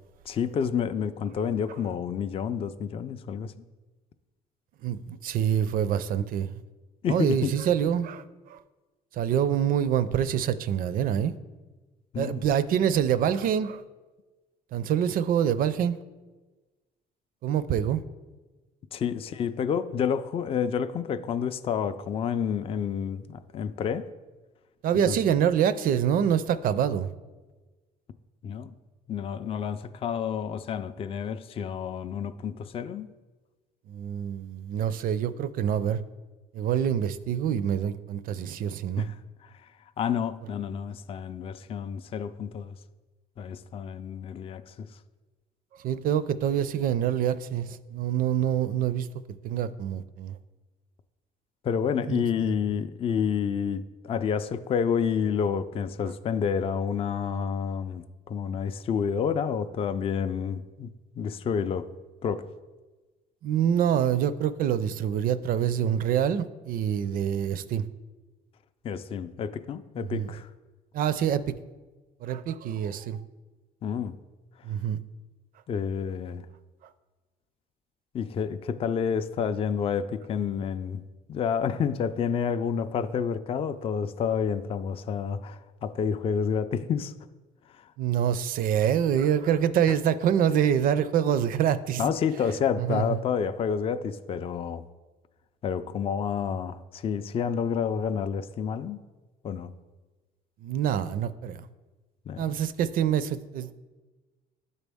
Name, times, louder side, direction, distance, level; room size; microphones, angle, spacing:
voice 1, 0.3-3.5 7.0-7.6 12.1-12.4 18.9-24.1 25.1-25.2 28.4-28.7 29.1-33.1 39.0-39.2 39.4-39.5 40.0-42.7 43.4-44.9 51.6-60.9 61.1-61.9 62.2-62.5 68.8-70.5 73.8-74.2 75.7-76.5 78.1-87.1 87.8-87.9 89.9-90.0 92.0-94.8 95.6-99.0 99.4-99.7 102.3-102.6, left 7 dB, 35° left, 0.3 m, -29 dB
voice 2, 4.8-6.5 7.1-8.2 8.5-8.6 9.1-11.3 12.2-13.8 14.7-16.0 17.4-18.0 24.8-27.1 33.9-36.0 36.5-39.1 45.8-49.1 49.4-50.4 52.1-52.2 63.4-67.8 70.1-70.3 70.9-71.5 72.2-73.2 74.6-75.0 88.0-92.1 92.8-93.0 100.6-101.7 102.4-103.7, right 9 dB, 60° right, 0.4 m, -26 dB
12.0 x 4.1 x 3.5 m
cardioid pair, 110°, 17 cm